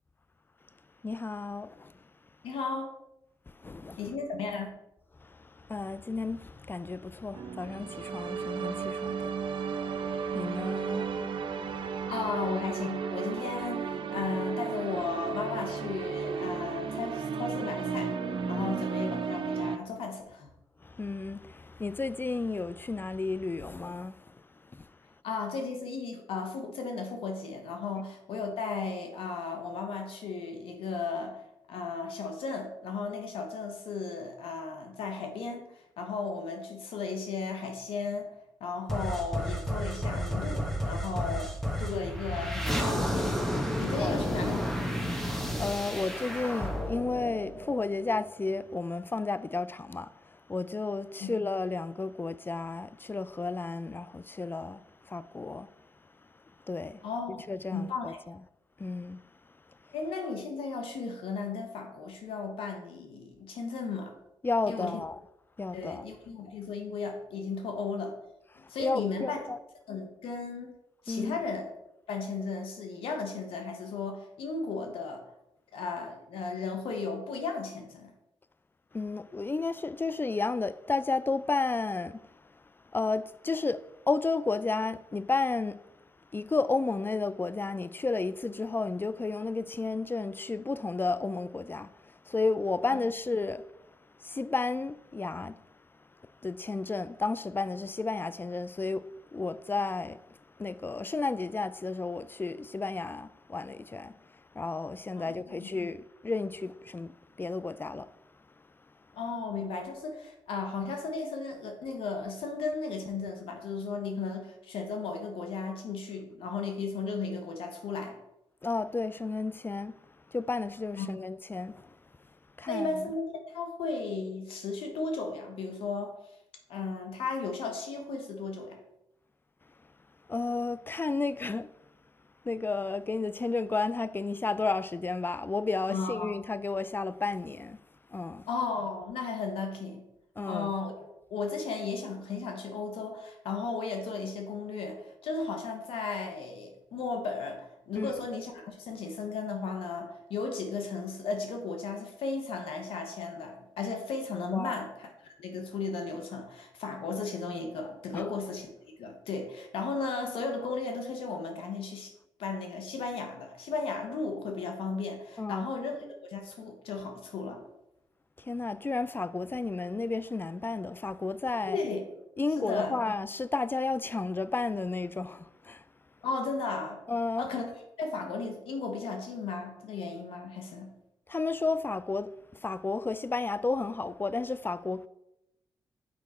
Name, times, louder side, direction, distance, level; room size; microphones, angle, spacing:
voice 1, 1.0-1.9 3.5-4.0 5.2-12.1 20.8-24.9 44.0-44.3 45.6-55.7 56.6-57.0 57.5-58.4 58.8-59.3 59.8-59.9 64.4-65.2 65.6-66.1 68.5-69.6 71.1-71.4 78.9-82.6 82.9-85.8 86.3-93.7 94.2-95.6 96.2-108.1 118.6-119.9 120.3-122.0 122.6-123.1 130.3-131.7 132.4-137.8 138.1-138.5 140.4-140.7 147.9-148.1 154.5-154.8 158.1-158.3 165.4-165.7 168.4-171.8 172.4-175.8 177.1-177.5 181.3-185.1, left 3 dB, 25° left, 0.4 m, -32 dB
voice 2, 2.4-2.9 4.0-4.8 11.2-11.3 12.1-18.1 18.5-20.5 25.2-31.4 31.7-38.3 38.6-43.4 43.8-44.6 51.2-51.3 57.0-57.4 57.7-58.2 59.9-64.1 64.7-64.9 65.7-68.1 68.7-69.4 69.9-70.7 71.0-71.6 72.1-75.2 75.7-78.1 92.9-93.0 105.2-105.7 109.2-118.1 121.0-121.1 122.7-126.1 126.7-128.8 135.9-136.3 138.5-140.0 140.4-158.7 159.0-162.1 162.4-167.6 171.6-172.0 172.6-172.9 176.2-177.0 177.4-177.6 178.0-180.9, left 4 dB, 85° left, 1.1 m, -35 dB
Greensleeves music played on keyboard by kris klavenes, 7.3-19.8, right 6 dB, 65° right, 0.6 m, -34 dB
sound 1, 38.9-48.2, equal, 5° left, 1.3 m, -32 dB
6.2 x 4.7 x 4.2 m
supercardioid pair, 50°, 9 cm